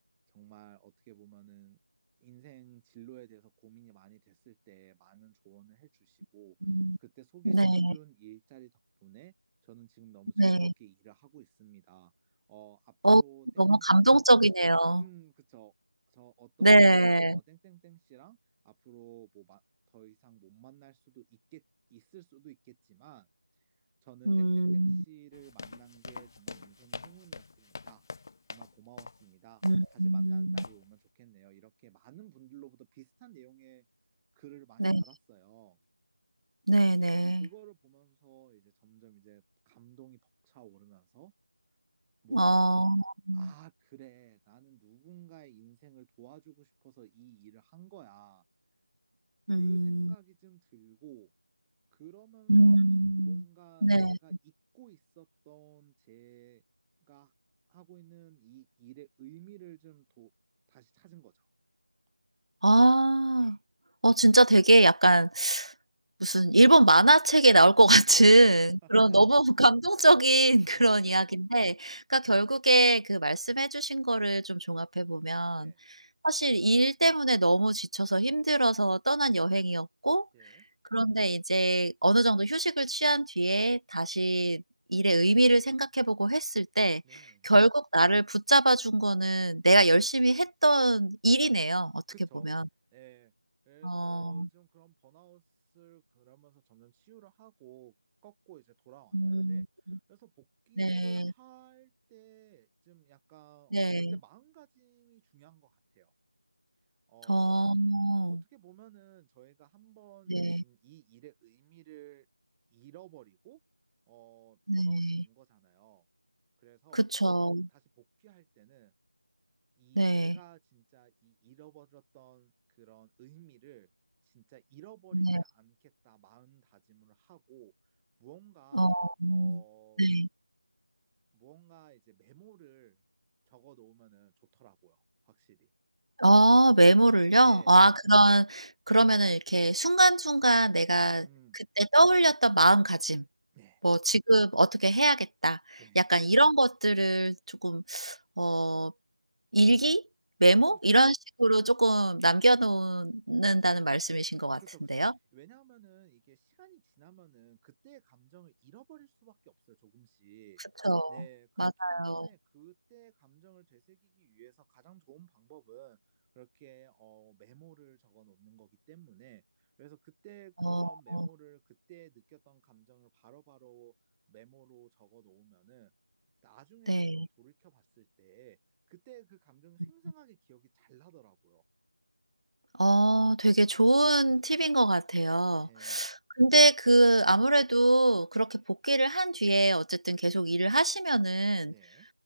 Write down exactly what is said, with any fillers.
정말 어떻게 보면은 인생 진로에 대해서 고민이 많이 됐을 때 많은 조언을 해 주시고 음. 그때 네. 소개시켜 준 일자리 덕분에 저는 지금 너무 네. 즐겁게 일을 하고 있습니다. 어 어 앞으로 너무 땡땡땡 감동적이네요. 음 그쵸. 저 어떻게 네. 어 땡땡땡 씨랑 앞으로 뭐 마 더 이상 못 만날 수도 있겠 있을 수도 있겠지만 저는 땡땡땡 음. 씨를 만난 게 정말 인생의 행운이었습니다. 정말 고마웠습니다. 다시 만나는 음. 날이 오면 좋겠네요. 이렇게 많은 분들로부터 비슷한 내용의 글을 많이 네. 받았어요. 네네. 그거를 보면서 이제 점점 이제 감동이 벅차오르면서 뭔가 어. '아 그래. 나는 누군가의 인생을 도와주고 싶어서 이 일을 한 거야.' 그 음. 생각이 좀 들고 그러면서 음. 뭔가 네. 내가 잊고 있었던 제가 하고 있는 이 일의 의미를 좀 도 다시 찾은 거죠. 아. 어 진짜 되게 약간 무슨 일본 만화책에 나올 것 같은 그런 너무 감동적인 그런 이야기인데 그러니까 결국에 그 말씀해 주신 거를 좀 종합해 보면 네. 사실 일 때문에 너무 지쳐서 힘들어서 떠난 여행이었고 네. 그런데 이제 어느 정도 휴식을 취한 뒤에 다시 일의 의미를 생각해 보고 했을 때 네. 결국 나를 붙잡아 준 거는 내가 열심히 했던 일이네요, 어떻게 그쵸. 보면. 예. 그래서 어. 좀 그런 번아웃을 그러면서 점점 치유를 하고 꺾고 이제 음. 돌아왔는데 그래서 복귀를 네. 할 때 좀 약간 어 그때 네. 마음가짐이 중요한 것 같아요. 어 어. 어떻게 보면은 저희가 한 번 네. 음 이 일의 의미를 잃어버리고 어 번아웃이 네. 온 거잖아요. 그래서 그쵸. 다시 복귀할 때는 이 네. 내가 진짜 이 잃어버렸던 그런 의미를 '진짜 잃어버리지 네. 않겠다.' 마음다짐을 하고 어. 무언가 어 네. 무언가 이제 메모를 적어 놓으면은 좋더라고요, 확실히. 아 메모를요? 네. 아 그런 그러면은 이렇게 순간순간 내가 음음. 그때 떠올렸던 마음가짐 네. 뭐 '지금 어떻게 해야겠다.' 네. 약간 이런 것들을 쪼끔 어 일기? 메모? 그쵸. 이런 식으로 쪼끔 남겨 놓는다는 말씀이신 것 그쵸, 그쵸. 같은데요. 왜냐하면은 이게 시간이 지나면은 그때의 감정을 잃어버릴 수밖에 없어요, 조금씩. 그쵸. 네. 그렇기 맞아요. 때문에 그때의 감정을 되새기기 위해서 가장 좋은 방법은 그렇게 어 메모를 적어 놓는 거기 때문에 그래서 그때 그런 어. 메모를 그때 느꼈던 감정을 바로바로 메모로 적어 놓으면은 나중에 가서 네. 돌이켜 봤을 때에 그때 그 감정이 생생하게 기억이 잘 나더라고요. 어 되게 좋은 팁인 것 같아요. 네. 근데 그 아무래도 그렇게 복귀를 한 뒤에 어쨌든 계속 일을 하시면은 네.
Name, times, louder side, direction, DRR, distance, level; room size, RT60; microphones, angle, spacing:
voice 1, 0.3-1.8 2.2-6.7 7.0-8.7 9.0-9.3 9.6-14.1 14.9-15.7 16.1-18.4 18.6-19.6 19.9-21.6 21.9-23.3 23.5-23.8 24.0-28.0 28.5-33.8 34.3-35.8 37.4-41.3 42.2-42.8 43.3-48.4 49.5-51.3 51.9-52.8 53.3-56.6 57.1-57.3 57.7-60.3 60.7-61.5 68.1-68.7 69.1-69.3 70.7-71.1 75.6-75.8 80.3-80.6 87.0-87.5 92.1-92.5 92.9-93.3 93.7-97.9 98.2-106.1 107.1-107.5 108.3-112.3 112.7-113.6 114.1-116.1 116.6-117.0 117.7-118.9 119.8-123.9 124.2-128.9 129.3-130.1 131.3-133.0 133.5-135.7 137.4-137.7 140.9-141.6 143.5-143.8 145.8-146.0 150.5-150.9 154.6-160.6 161.1-173.9 174.3-175.9 176.4-178.6 178.9-181.6 185.5-186.1 191.7-192.1, right 17 dB, 10° right, 4.0 m, -55 dB
voice 2, 6.6-7.0 7.4-8.0 10.4-10.7 13.0-13.2 13.6-15.0 16.6-17.4 24.3-25.0 29.6-30.6 34.8-35.0 36.7-37.5 42.3-43.5 49.5-50.1 52.5-53.4 53.8-54.2 62.6-63.6 64.0-65.7 66.2-75.7 76.2-80.3 80.9-84.6 84.9-92.0 92.4-92.7 93.8-94.5 99.1-100.0 100.8-101.3 103.7-104.2 107.3-108.4 110.3-110.6 114.7-115.2 116.9-117.7 120.0-120.4 125.1-125.4 128.7-129.6 130.0-130.3 136.2-141.3 141.5-143.2 143.8-147.4 147.6-148.9 149.5-150.0 150.4-154.6 154.9-155.1 160.8-161.1 161.6-162.3 170.6-171.3 176.9-177.3 179.8-179.9 182.8-191.7, right 2 dB, 70° right, 0.5 m, -23 dB
sound 1, 25.3-28.7 29.0-29.2 29.6-29.9 30.6-30.8, left 4 dB, 35° left, 4.7 m, -44 dB
open air
figure-of-eight pair, 165°, 3 cm